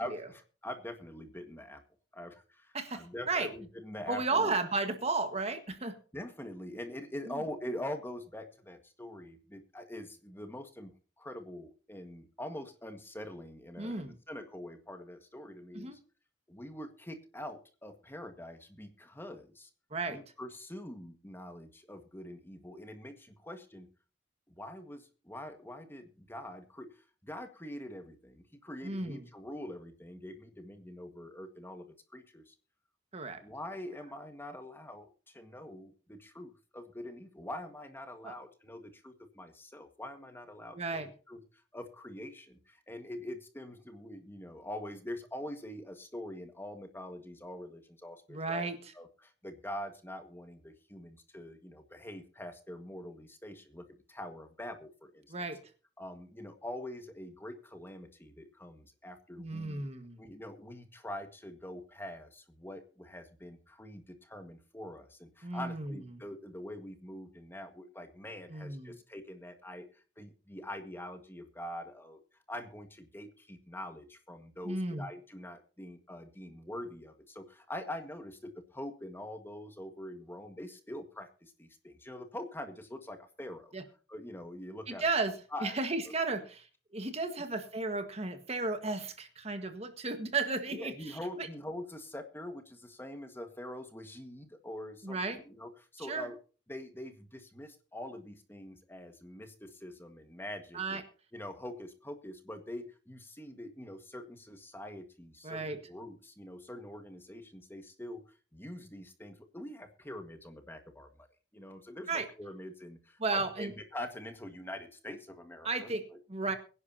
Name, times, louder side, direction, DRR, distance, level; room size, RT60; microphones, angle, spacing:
voice 1, 0.0-1.8 2.1-4.6 6.1-16.0 16.5-19.7 20.1-23.9 24.6-31.9 32.1-32.5 33.4-41.4 41.7-48.7 48.9-55.3 56.0-59.8 60.2-72.2 72.5-83.7 84.1-85.0 85.5-85.8 86.3-86.4 90.7-96.4 96.7-101.0 101.3-108.2 108.5-111.3 111.5-115.9, left 1 dB, 15° left, 6 dB, 1.7 m, -44 dB
voice 2, 2.7-3.5 4.1-6.0 7.3-7.4 13.8-14.1 15.7-16.0 19.9-20.2 28.8-29.3 33.1-33.4 38.2-38.3 40.7-41.1 48.3-48.8 55.3-55.6 59.4-60.2 65.4-66.0 68.5-68.9 74.6-75.0 83.7-83.8 84.9-85.3 85.6-86.6 86.9-91.5 95.0-95.4 96.0-96.3 100.7-101.0 105.4-105.8 112.1-112.3 113.2-113.7 115.6-116.6, right 3 dB, 35° right, 8 dB, 1.6 m, -34 dB
23.0 x 11.0 x 2.8 m, 0.36 s
head